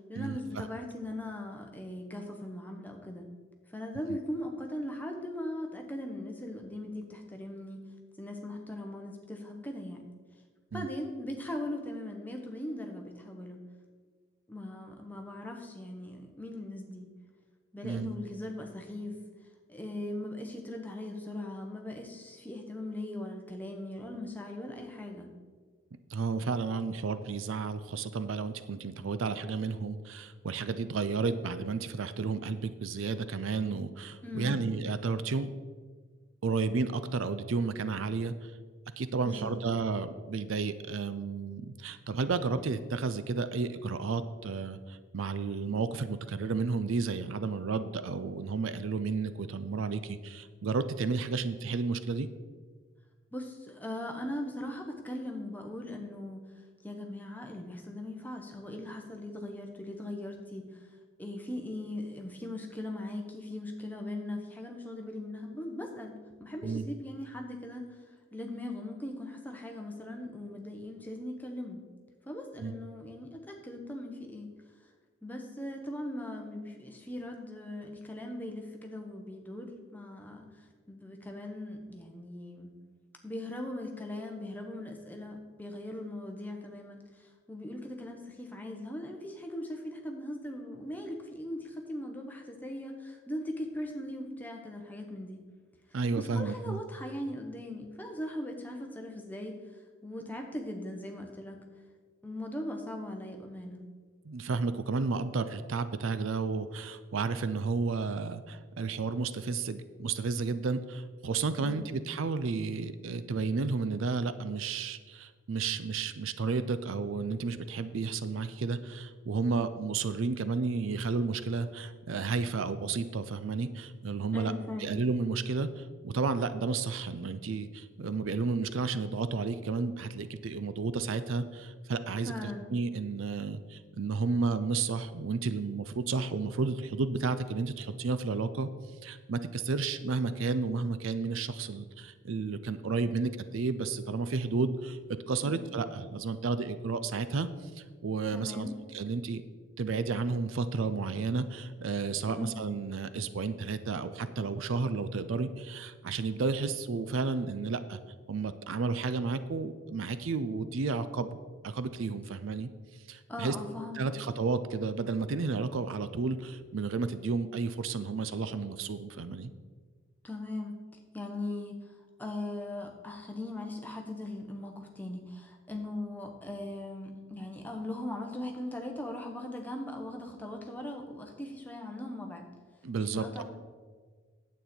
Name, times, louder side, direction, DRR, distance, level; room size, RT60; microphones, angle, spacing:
voice 1, 0.1-3.3 3.7-7.8 8.2-10.1 10.7-13.6 14.5-17.1 17.7-19.2 19.7-25.3 34.2-34.6 39.2-39.5 53.3-56.4 56.8-60.9 61.2-68.0 68.3-71.8 72.3-74.5 75.2-80.5 80.9-82.7 83.2-95.4 96.1-99.6 100.0-101.6 102.2-103.8 111.6-111.9 124.3-124.9 132.3-132.7 148.3-148.7 152.3-152.6 163.3-164.1 170.2-170.8 171.1-171.8 172.2-182.5 183.0-183.4, left 1 dB, 10° left, 2 dB, 0.9 m, -39 dB
voice 2, 26.1-35.5 36.4-38.5 39.0-52.3 66.6-66.9 72.6-72.7 95.9-96.8 104.2-124.5 124.8-138.7 139.0-149.4 149.8-158.0 158.3-161.3 161.6-162.7 163.1-163.6 164.0-169.5 182.8-183.4, right 4 dB, 75° right, 13 dB, 0.5 m, -32 dB
9.2 x 8.1 x 4.3 m, 1.5 s
head